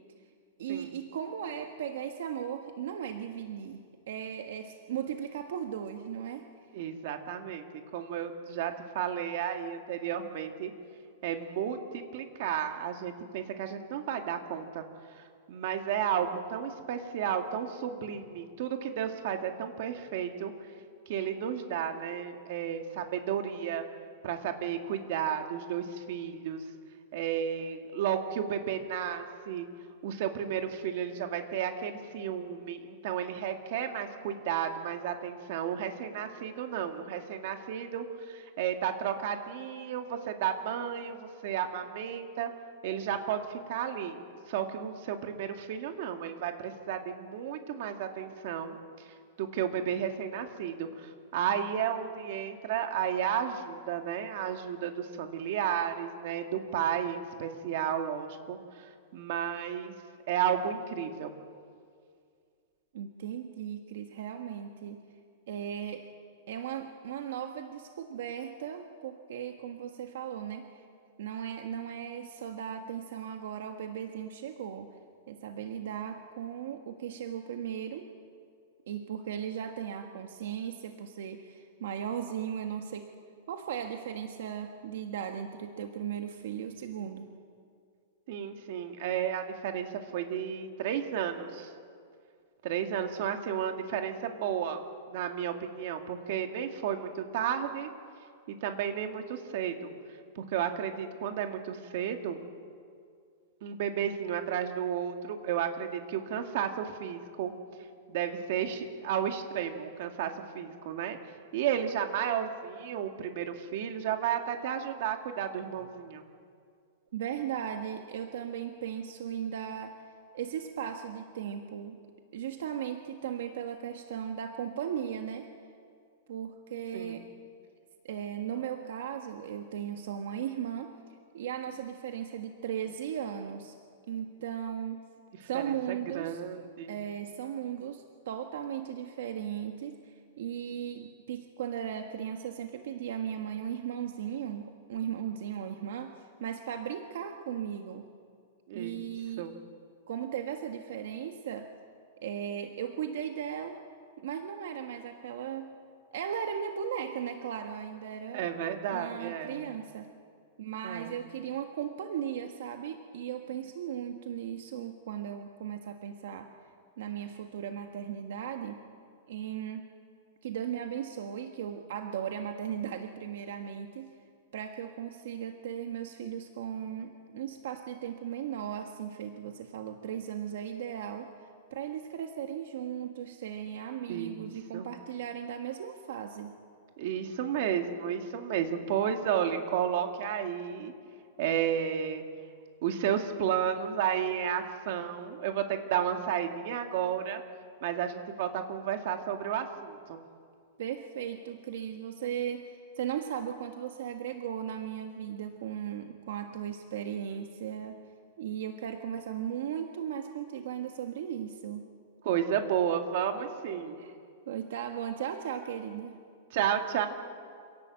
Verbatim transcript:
E, e Sim. como é pegar esse amor, não é dividir, é, é multiplicar por dois, não é? Exatamente. Como eu já te falei aí anteriormente, é multiplicar. A gente pensa que a gente não vai dar conta, mas é algo tão especial, tão sublime. Tudo que Deus faz é tão perfeito que Ele nos dá, né? É, sabedoria para saber cuidar dos dois filhos. É, logo que o bebê nasce, o seu primeiro filho ele já vai ter aquele ciúme, então ele requer mais cuidado, mais atenção. O recém-nascido não. O recém-nascido está trocadinho, você dá banho, você amamenta, ele já pode ficar ali. Só que o seu primeiro filho não, ele vai precisar de muito mais atenção do que o bebê recém-nascido. Aí é onde entra aí a ajuda, né? A ajuda dos familiares, né? Do pai em especial, lógico. Mas é algo incrível. Entendi, Cris, realmente. É, é uma, uma nova descoberta, porque, como você falou, né? Não é, não é só dar atenção agora ao bebezinho que chegou. É saber lidar com o que chegou primeiro. E porque ele já tem a consciência, por ser maiorzinho, eu não sei. Qual foi a diferença de idade entre teu primeiro filho e o segundo? Sim, sim. É, a diferença foi de três anos. Três anos foi assim uma diferença boa, na minha opinião, porque nem foi muito tarde e também nem muito cedo. Porque eu acredito que quando é muito cedo, um bebezinho atrás do outro, eu acredito que o cansaço físico deve ser ex- ao extremo, o cansaço físico, né? E ele já maiorzinho, o primeiro filho, já vai até te ajudar a cuidar do irmãozinho. Verdade, eu também penso em dar esse espaço de tempo, justamente também pela questão da companhia, né? Porque Sim, é, no meu caso, eu tenho só uma irmã e a nossa diferença é de treze anos. Então, são diferença mundos, grande. é, são mundos totalmente diferentes. E pe- quando eu era criança, eu sempre pedia à minha mãe um irmãozinho, um irmãozinho ou irmã, mas para brincar comigo. Isso. E como teve essa diferença, é, eu cuidei dela, mas não era mais aquela. Ela era minha boneca, né? Claro, eu ainda É era verdade, uma é. criança. Mas eu É. queria uma companhia, sabe? E eu penso muito nisso quando eu começar a pensar na minha futura maternidade, em que Deus me abençoe, que eu adore a maternidade primeiramente, para que eu consiga ter meus filhos com um espaço de tempo menor, assim, feito você falou, três anos é ideal, para eles crescerem juntos, serem amigos e Isso. compartilharem da mesma fase. Isso mesmo, isso mesmo. Pois, olhe, coloque aí eh, os seus planos aí em ação. Eu vou ter que dar uma saidinha agora, mas a gente volta a conversar sobre o assunto. Perfeito, Cris. Você, você não sabe o quanto você agregou na minha vida com, com a tua experiência. E eu quero conversar muito mais contigo ainda sobre isso. Coisa boa, vamos sim. Pois tá bom. Tchau, tchau, querida. Tchau, tchau.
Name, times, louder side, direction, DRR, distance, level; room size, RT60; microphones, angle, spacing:
voice 1, 0.6-6.5 62.9-65.0 65.5-66.1 66.5-70.8 71.2-74.9 75.3-78.1 78.9-83.1 83.5-87.3 117.1-120.0 120.3-122.0 122.3-125.5 126.3-127.3 128.0-130.9 131.3-133.7 134.1-135.0 135.4-136.4 136.9-148.1 148.7-149.5 150.1-151.7 152.2-153.8 154.2-155.7 156.1-158.5 158.9-160.1 160.6-166.5 167.0-168.8 169.3-169.8 170.4-174.1 174.5-181.3 181.7-186.5 200.8-208.0 208.4-211.8 214.0-214.1 214.5-216.2, right 9 dB, 65° right, 5 dB, 1.5 m, -37 dB
voice 2, 6.7-7.6 7.9-10.7 11.2-14.8 15.2-20.5 21.1-23.9 24.2-26.6 27.1-29.7 30.0-42.5 42.8-44.2 44.5-48.8 49.4-58.6 59.1-59.9 60.3-61.3 88.3-91.7 92.6-94.8 95.1-97.9 98.6-99.9 100.4-102.4 103.6-107.5 108.1-111.2 111.5-116.2 126.9-127.2 135.5-135.7 136.1-137.0 148.7-149.5 158.3-159.7 160.8-161.1 184.1-184.9 187.0-190.9 191.4-192.2 192.8-197.4 197.8-200.2 212.2-214.0 216.5-217.1, right 9 dB, 50° right, 5 dB, 2.1 m, -32 dB
27.5 x 18.0 x 7.7 m, 2.2 s
supercardioid pair, 170°, 0 cm